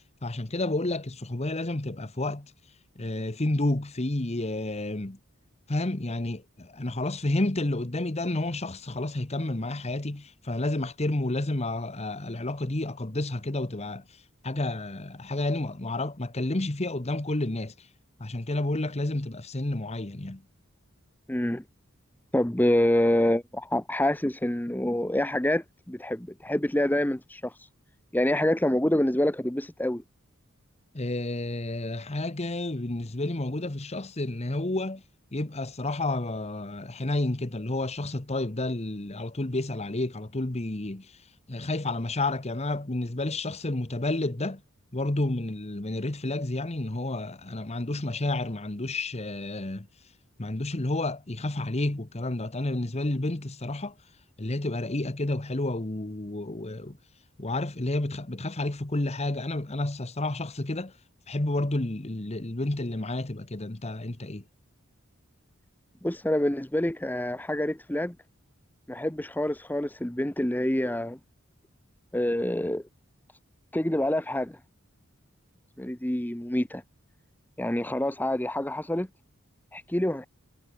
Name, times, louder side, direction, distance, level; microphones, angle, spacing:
voice 1, 0.2-2.5 3.0-5.2 5.7-14.0 14.4-17.7 18.2-20.4 30.9-35.0 35.3-41.1 41.5-44.6 44.9-49.9 50.4-53.9 54.4-57.0 57.4-60.9 61.3-64.4, left 2 dB, 30° left, 1.2 m, -30 dB
voice 2, 21.3-21.6 22.3-27.5 28.1-30.0 66.0-68.1 68.9-71.2 72.1-72.8 73.7-74.6 75.8-76.8 77.6-79.1 79.7-80.3, left 1 dB, 10° left, 1.0 m, -26 dB
head